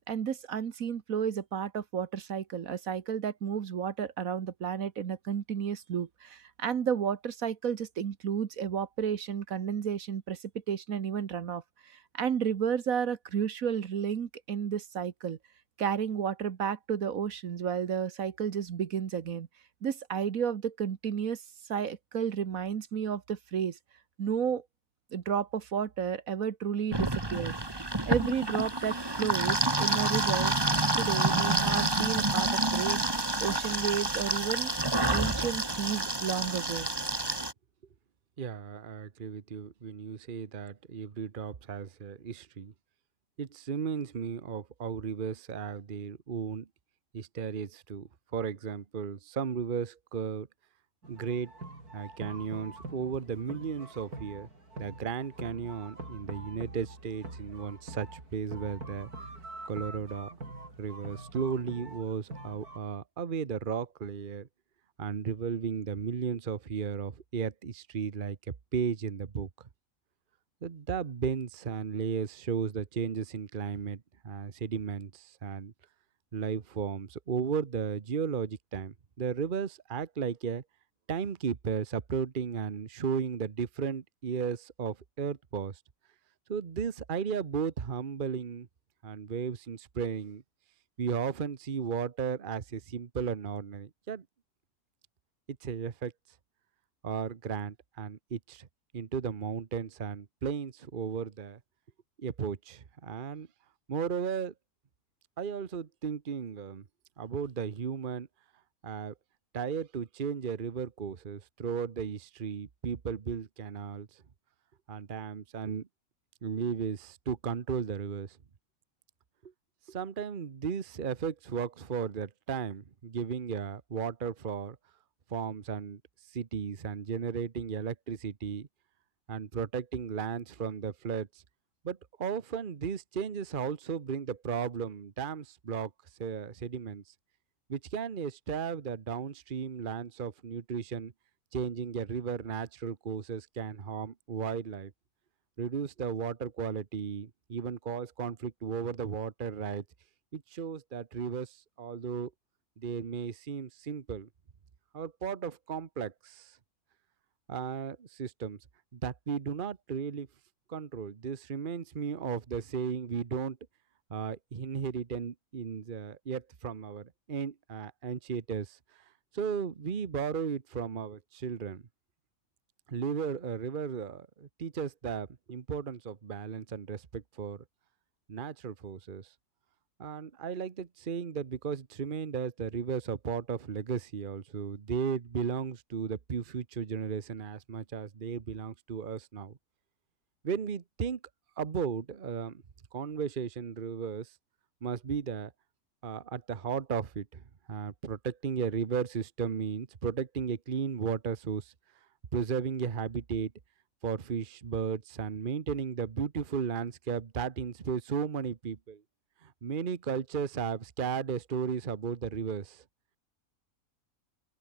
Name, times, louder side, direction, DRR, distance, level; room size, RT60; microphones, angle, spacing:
voice 1, 0.1-15.4 15.8-19.5 19.8-21.4 21.7-23.8 24.2-24.6 25.1-30.6 31.0-33.0 33.4-34.7 35.1-36.9, right 8 dB, 65° right, 1.5 m, -32 dB
sound 1, 26.9-37.5, right 2 dB, 15° right, 1.8 m, -28 dB
voice 2, 38.4-42.7 43.4-46.7 47.1-50.5 51.1-51.5 51.9-54.5 54.8-59.1 59.7-60.4 60.8-64.5 65.0-68.4 68.7-69.5 70.6-75.7 76.3-80.6 81.1-85.7 86.5-88.7 89.0-90.4 91.0-94.2 95.6-96.1 97.0-98.7 98.9-101.6 102.2-103.5 103.9-104.5 105.4-106.8 107.2-108.3 108.8-109.1 109.5-114.1 114.9-115.9 116.4-118.4 119.9-124.8 125.3-126.0 126.3-128.7 129.3-131.3 131.8-135.9 136.2-137.0 137.7-141.1 141.5-144.9 145.6-149.8 150.3-152.3 152.8-154.3 154.9-156.5 157.5-158.6 158.9-160.3 160.7-163.6 164.1-168.8 169.3-171.8 172.9-177.6 178.3-179.3 180.0-189.6 190.4-191.2 191.6-192.6 192.9-194.3 194.8-195.5 196.0-197.4 197.7-201.7 202.3-203.5 204.0-209.0 209.4-212.8, right 7 dB, 40° right, 1.0 m, -35 dB
sound 2, 51.0-62.8, right 2 dB, 85° right, 6.7 m, -44 dB
open air
omnidirectional pair, 1.6 m